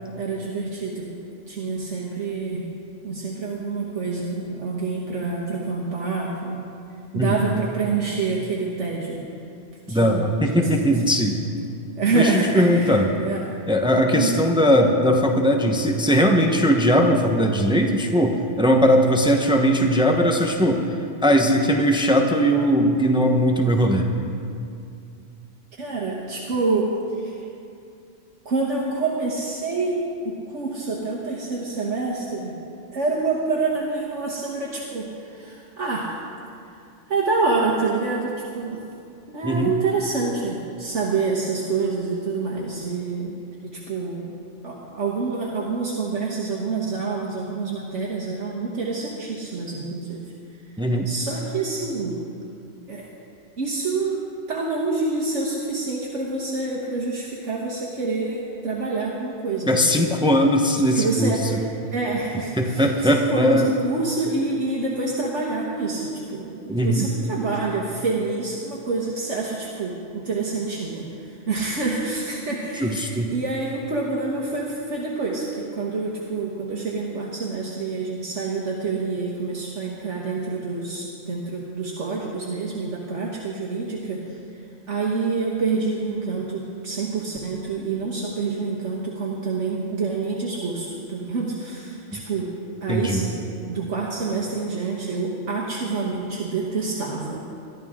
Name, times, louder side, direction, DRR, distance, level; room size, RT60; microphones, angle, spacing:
voice 1, 0.2-1.2 1.5-2.7 3.0-6.7 7.1-9.2 9.9-10.6 11.3-11.4 12.0-13.5 14.1-14.4 25.8-27.4 28.4-32.5 32.9-36.1 37.1-38.8 39.3-44.3 44.6-50.2 51.0-52.2 52.9-53.1 53.6-54.2 54.5-59.8 60.9-84.2 84.9-92.5 92.8-93.4 93.7-97.4, right 3 dB, 70° right, -3 dB, 1.7 m, -27 dB
voice 2, 9.9-11.4 12.1-13.1 13.7-20.8 21.2-24.1 39.4-39.7 50.8-51.1 59.7-61.3 62.6-63.7 66.7-67.1 72.8-73.3 92.1-92.2 92.9-93.2, equal, 5° right, 2 dB, 0.9 m, -19 dB
21.5 x 13.5 x 3.7 m, 2.5 s
omnidirectional pair, 1.3 m